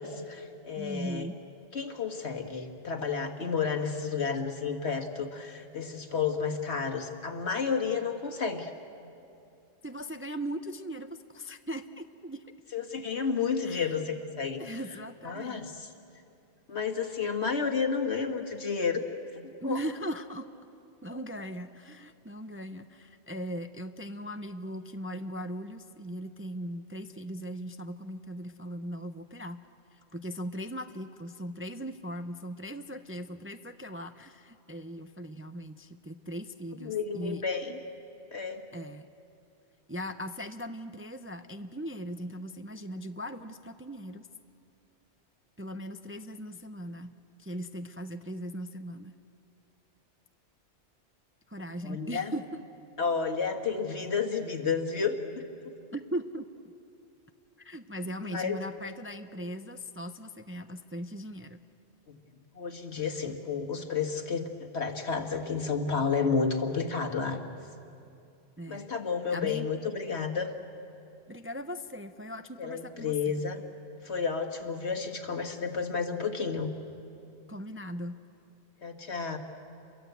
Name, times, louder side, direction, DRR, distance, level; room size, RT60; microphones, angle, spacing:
voice 1, 0.0-1.3 1.7-8.7 12.7-14.8 15.2-15.9 16.7-19.0 19.4-19.8 21.1-21.2 36.8-37.8 38.3-38.6 51.8-52.3 53.0-55.4 58.2-58.6 62.5-67.4 68.7-70.5 72.6-73.6 74.0-76.7 78.8-79.4, left 5 dB, 75° left, 4 dB, 2.0 m, -31 dB
voice 2, 0.8-1.4 9.8-12.5 13.6-14.0 14.6-15.6 19.6-20.5 21.0-29.6 29.9-37.4 38.7-39.1 39.9-44.3 45.6-47.1 47.4-49.1 51.5-52.6 55.9-56.5 57.6-61.6 68.6-68.9 69.3-69.7 71.3-73.3 77.5-78.2, equal, 15° right, 8 dB, 0.5 m, -39 dB
29.5 x 22.5 x 8.2 m, 2.6 s
omnidirectional pair, 1.1 m